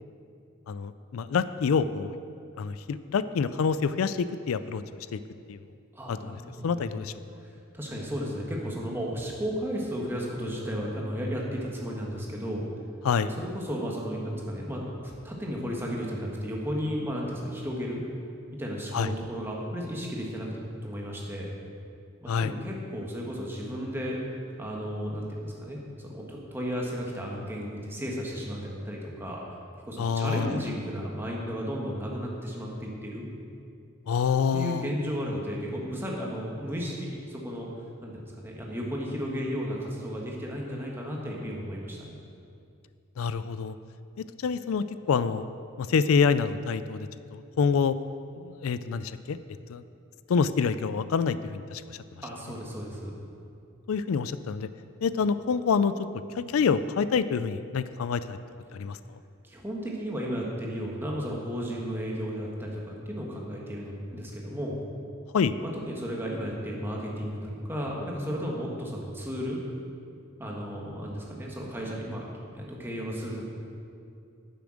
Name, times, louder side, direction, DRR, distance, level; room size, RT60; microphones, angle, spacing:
voice 1, 0.7-2.1 2.6-4.8 5.1-5.2 5.5-5.6 6.1-6.3 6.6-7.1 13.0-13.3 18.9-19.1 22.3-22.5 30.0-30.6 34.1-34.9 43.2-43.8 44.4-45.5 45.8-47.9 48.3-49.4 49.7-49.8 50.3-51.8 53.9-54.7 55.0-55.9 56.4-58.4 58.7-59.0 65.3-65.5, left 5 dB, 90° left, 13 dB, 0.4 m, -27 dB
voice 2, 5.9-7.0 7.4-12.7 13.2-18.0 18.5-20.5 20.8-21.5 22.2-24.2 24.6-29.4 29.9-33.2 34.5-37.7 38.0-42.2 52.2-53.2 59.4-64.8 65.6-69.6 70.4-72.2 72.5-73.5, equal, 10° right, -2 dB, 1.4 m, -34 dB
9.8 x 6.9 x 6.4 m, 2.5 s
head